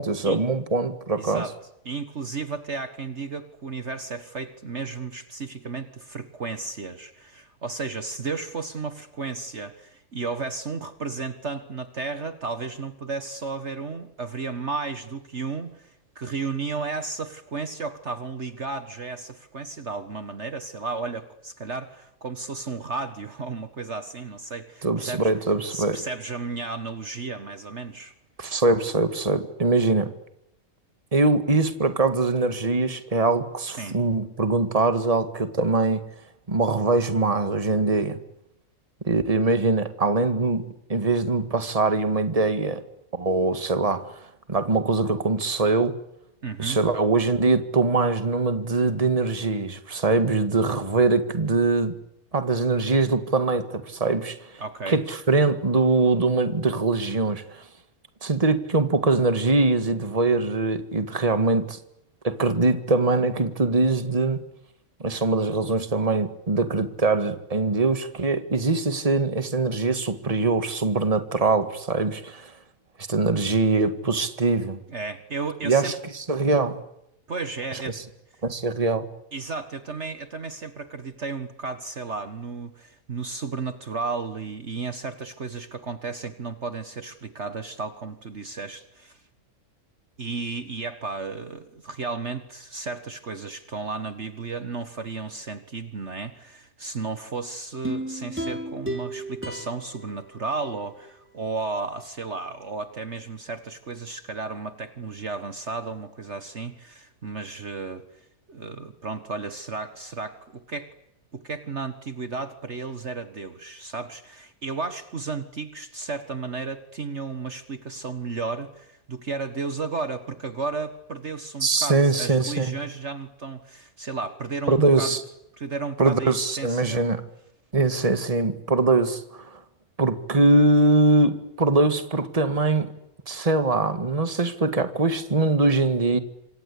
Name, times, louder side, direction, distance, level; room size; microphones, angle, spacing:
voice 1, 0.0-1.5 24.8-26.0 28.4-30.1 31.1-36.0 36.5-38.2 39.0-40.6 40.9-42.8 43.1-44.2 44.5-45.9 46.6-51.9 52.3-54.4 54.9-57.6 58.2-61.8 62.2-64.4 65.0-72.5 73.1-74.8 75.6-76.0 76.3-76.8 78.4-79.1 121.6-122.7 124.7-125.2 126.0-127.2 127.7-129.6 130.0-132.9 133.3-136.2, right 3 dB, 25° right, 2.0 m, -22 dB
voice 2, 1.2-1.6 1.9-25.3 25.7-28.1 33.8-34.0 46.4-46.8 54.6-55.0 74.9-75.9 77.3-78.0 79.3-89.2 90.2-110.9 111.3-125.2 125.6-127.0, right 4 dB, 50° right, 1.8 m, -33 dB
sound 1, 97.8-101.1 101.6-101.7, right 1 dB, 10° right, 3.5 m, -34 dB
27.5 x 25.0 x 8.5 m
omnidirectional pair, 1.5 m